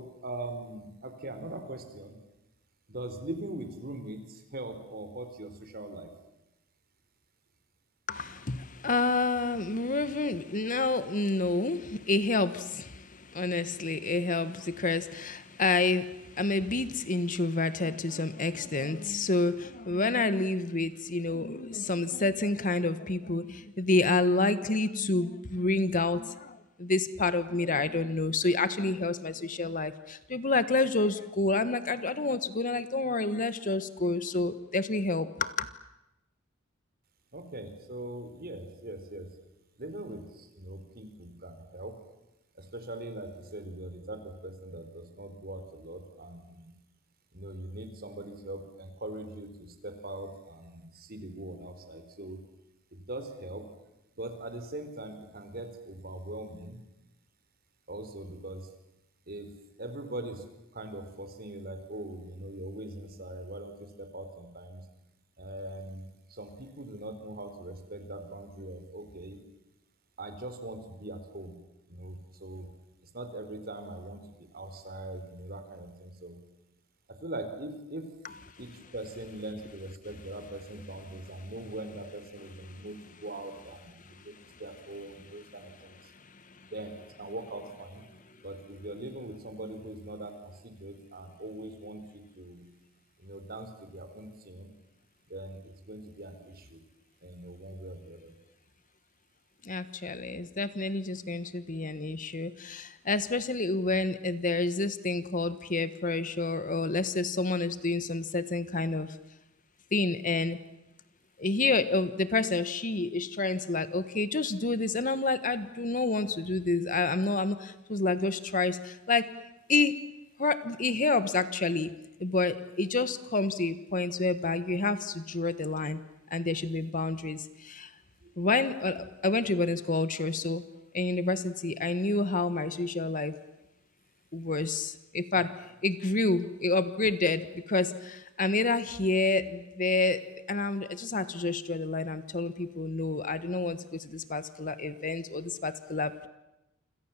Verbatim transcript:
Um, okay, another question. Does living with roommates help or hurt your social life? Um, Reverend, now, no, it helps. Honestly, it helps because I am a bit introverted to some extent. So when I live with, you know, some certain kind of people, they are likely to bring out this part of me that I don't know. So it actually helps my social life. People like, let's just go. I'm like, I, I don't want to go. They're like, don't worry, let's just go. So they actually help. Okay, so yes, yes, yes. Living with you know people can help, especially like you said, if you're the type of person that does not go out a lot, and you know you need somebody to help encourage you to step out and see the world outside. So it does help, but at the same time, it can get overwhelming also because if everybody's kind of forcing you like oh you know you're always inside, why don't you step out sometimes, and some people do not know how to respect that boundary of okay, I just want to be at home, you know so it's not every time I want to be outside, you know that kind of thing. So I feel like if if each person learns to respect the other person's boundaries and know when that person is in the mood to go out and in the mood to stay at home, those kind of things, then it can work out fine. But if you're living with somebody who is not that considerate and always wants you to, you know, dance to their own tune, then it's going to be an issue, you know, one way or the other. Actually, it's definitely just going to be an issue, especially when there is this thing called peer pressure, or let's say someone is doing some certain kind of thing, and here uh, the person she is trying to like okay just do this, and I'm like I do not want to do this. I, i'm not I'm not just like just try it. Like it hurt- it helps actually, but it just comes to a point whereby you have to draw the line and there should be boundaries. When uh, I went to a boarding school culture, so in university I knew how my social life was. In fact, it grew, it upgraded because I'm either here, there, and I'm, I just had to just draw the line. I'm telling people, no, I do not want to go to this particular event or this particular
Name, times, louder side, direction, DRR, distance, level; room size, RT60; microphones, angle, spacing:
voice 1, 0.0-2.2 2.9-6.1 37.3-39.3 39.8-41.9 42.5-46.7 47.3-52.4 52.9-53.6 54.2-56.8 57.9-58.7 59.3-59.5 59.8-60.4 60.7-64.8 65.4-69.4 70.2-71.6 71.9-72.7 73.1-74.2 74.5-76.4 77.2-78.1 78.6-84.3 84.6-86.0 86.7-88.0 88.4-92.7 93.2-94.7 95.3-96.8 97.2-98.3 128.2-128.3, right 1 dB, 50° right, 8 dB, 4.6 m, -41 dB
voice 2, 8.1-35.7 78.2-78.4 99.6-109.1 109.9-110.6 111.4-119.3 119.7-120.0 120.4-121.9 122.2-126.0 126.3-127.9 128.4-130.6 130.9-133.3 134.3-135.5 135.8-140.2 140.5-146.3, left 3 dB, 40° left, 13 dB, 1.4 m, -29 dB
29.0 x 26.5 x 7.5 m, 0.92 s
head